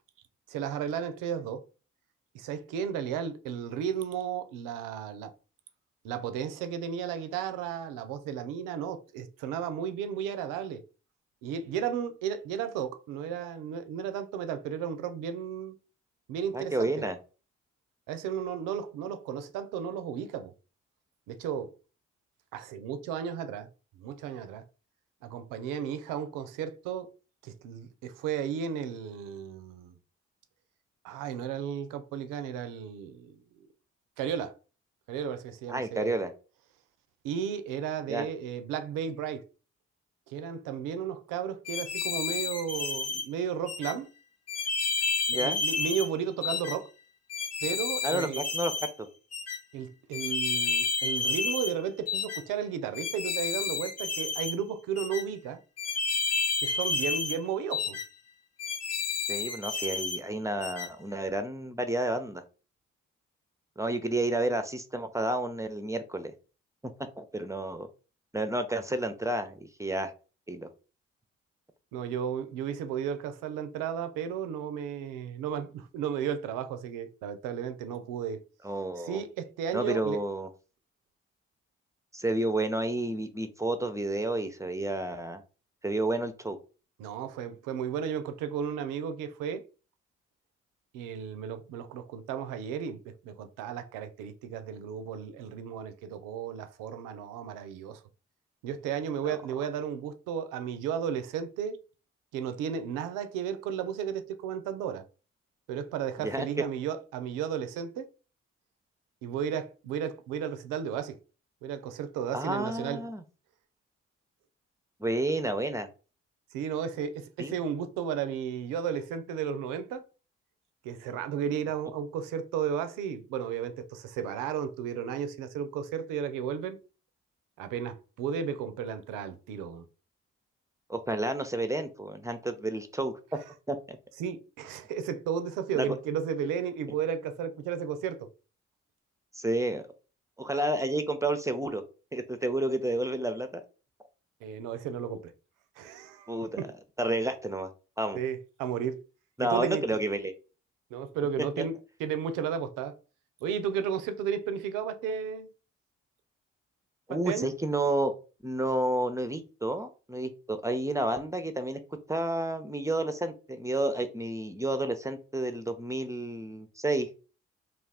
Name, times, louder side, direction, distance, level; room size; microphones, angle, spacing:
voice 1, 0.5-1.7 2.3-5.3 6.0-10.8 11.4-15.8 16.3-17.1 18.1-20.5 21.3-21.7 22.5-23.7 24.0-24.6 25.2-27.1 27.4-30.0 31.0-33.4 34.2-34.5 35.1-36.1 37.2-39.4 40.3-44.1 45.3-46.9 47.6-48.4 49.7-55.6 56.6-58.0 71.9-78.4 79.0-80.2 87.0-89.6 90.9-98.0 98.6-101.8 102.3-105.0 105.7-108.1 109.2-111.2 111.6-113.0 116.5-120.0 120.8-126.8 127.6-129.8 134.2-138.3 144.4-145.3 145.8-146.7 148.1-149.0 149.4-149.8 150.9-152.9 153.4-155.5 157.1-157.5, right 8 dB, 85° right, 0.5 m, -34 dB
voice 2, 16.5-17.2 35.7-36.3 38.1-38.3 45.3-45.6 48.0-48.7 49.0-49.1 59.3-62.4 63.8-66.3 67.2-67.9 68.3-70.1 70.5-70.7 78.6-79.2 79.7-80.5 82.1-85.4 85.8-86.6 99.2-99.3 106.2-106.5 112.3-113.2 115.0-115.9 117.4-117.5 130.9-133.1 133.7-134.0 135.8-135.9 139.4-139.8 140.4-141.8 142.1-143.6 146.3-146.6 147.0-147.7 148.0-148.2 149.4-150.3 157.1-158.1 158.4-161.8 162.1-167.1, right 1 dB, 10° right, 0.6 m, -30 dB
sound 1, 41.6-43.2 43.7-43.9 44.5-46.1 46.4-46.8 47.3-48.9 49.3-49.6 50.1-51.7 52.1-52.4 52.9-54.5 55.0-55.2 55.8-57.4 57.7-58.1 58.6-60.2 60.6-60.9, left 4 dB, 50° left, 0.7 m, -31 dB
2.4 x 2.4 x 3.4 m
hypercardioid pair, 40°, 31 cm